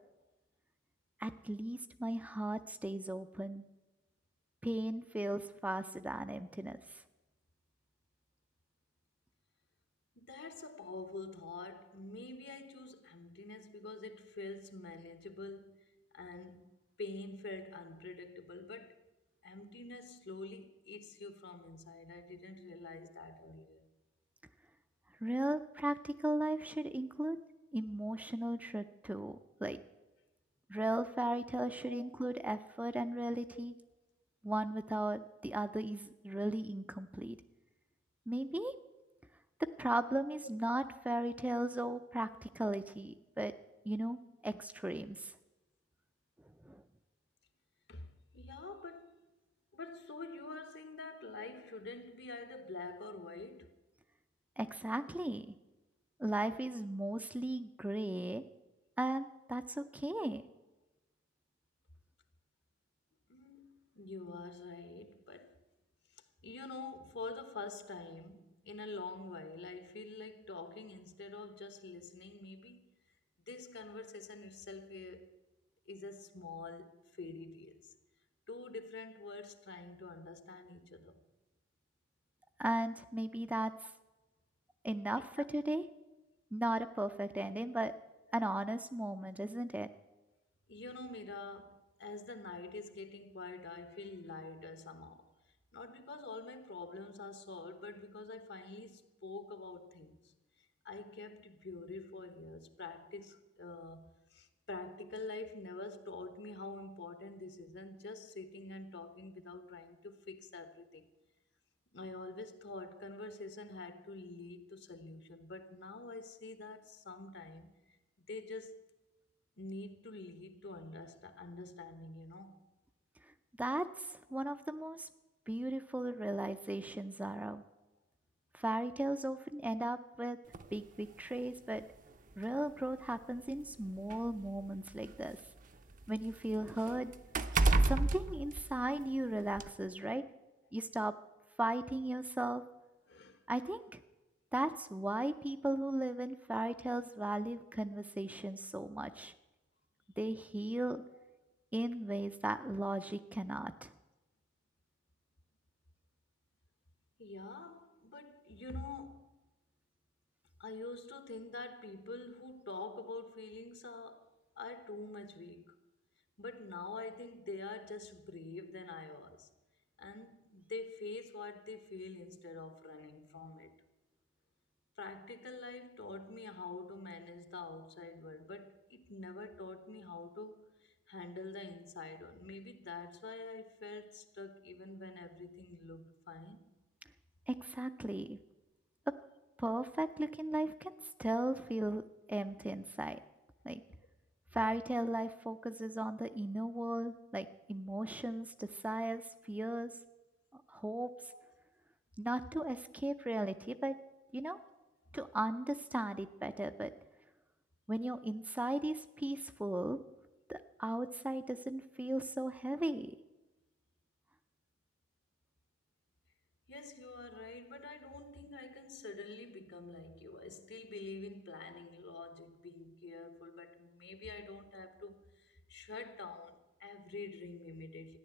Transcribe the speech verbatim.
At least my heart stays open. Pain feels faster than emptiness. That's a powerful thought. Maybe I choose emptiness because it feels manageable and pain felt unpredictable, but emptiness slowly eats you from inside. I didn't realize that earlier. Real practical life should include emotional truth too. Like, real fairy tale should include effort and reality. One without the other is really incomplete. Maybe the problem is not fairy tales or practicality, but you know, extremes. Yeah, but but so you are saying that life shouldn't be either black or white? Exactly. Life is mostly gray, and that's okay. You are right, but you know, for the first time in a long while, I feel like talking instead of just listening. Maybe this conversation itself i- is a small fairy tales. Two different words trying to understand each other. And maybe that's enough for today. Not a perfect ending, but an honest moment, isn't it? You know, Mira, as the night is getting quiet, I feel lighter somehow. Not because all my problems are solved, but because I finally spoke about things I kept buried for years. Practice, uh, practical life never taught me how important this is, and just sitting and talking without trying to fix everything. I always thought conversation had to lead to solution, but now I see that sometimes they just need to lead to understand understanding, you know. That's one of the most beautiful realizations, Zara. Fairy tales often end up with big victories, but real growth happens in small moments like this. When you feel heard, something inside you relaxes, right? You stop fighting yourself. I think that's why people who live in fairy tales value conversations so much. They heal in ways that logic cannot. Yeah, but you know, I used to think that people who talk about feelings are, are too much weak. But now I think they are just brave than I was. And they face what they feel instead of running from it. Practical life taught me how to manage the outside world, but it never taught me how to handle the inside one. Maybe that's why I felt stuck even when everything looked fine. Exactly. A perfect looking life can still feel empty inside. Like fairy tale life focuses on the inner world, like emotions, desires, fears, hopes, not to escape reality, but you know, to understand it better. But when your inside is peaceful, the outside doesn't feel so heavy. Yes, you are right, but I don't think I can suddenly become like you. I still believe in planning, logic, being careful, but maybe I don't have to shut down every dream immediately.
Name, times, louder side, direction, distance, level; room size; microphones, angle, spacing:
voice 1, 1.2-3.7 4.6-7.0 25.2-27.4 27.7-29.8 30.7-33.7 34.4-37.4 38.3-38.7 39.8-43.5 43.9-45.3 46.6-46.8 54.6-55.6 56.2-58.4 59.0-60.4 82.6-83.9 84.8-85.8 86.5-87.9 88.3-89.9 123.6-125.1 125.5-127.6 128.5-130.4 130.7-131.8 132.4-135.4 136.1-137.1 137.8-140.2 140.7-141.1 141.6-142.6 143.5-144.0 144.5-149.3 150.2-151.0 151.7-153.9 187.5-188.4 189.6-190.9 191.2-192.0 192.3-193.2 193.6-193.8 194.5-199.2 199.5-199.9 200.5-201.3 202.2-203.9 204.3-204.6 205.1-206.9 207.9-210.0 210.5-213.2, right 1 dB, 10° right, 0.4 m, -37 dB
voice 2, 10.2-15.9 16.1-16.7 17.0-19.1 19.4-23.9 31.3-32.1 33.5-33.6 47.9-49.2 49.7-53.7 63.3-65.6 66.4-72.9 73.5-75.3 75.8-77.8 78.5-81.2 85.1-85.4 88.3-88.4 90.7-95.3 95.7-100.3 100.8-111.1 111.9-118.9 119.6-122.6 143.1-143.4 147.2-147.3 157.2-159.3 160.6-165.7 166.4-169.5 170.0-173.7 175.0-186.6 201.3-201.6 202.6-202.7 205.0-205.1 216.7-228.2, left 3 dB, 65° left, 1.2 m, -47 dB
sound 1, 130.5-130.7 131.8-131.9 132.3-132.4 133.4-135.4 135.7-139.2 139.6-139.7, right 2 dB, 45° right, 0.7 m, -32 dB
14.0 x 10.5 x 7.9 m
head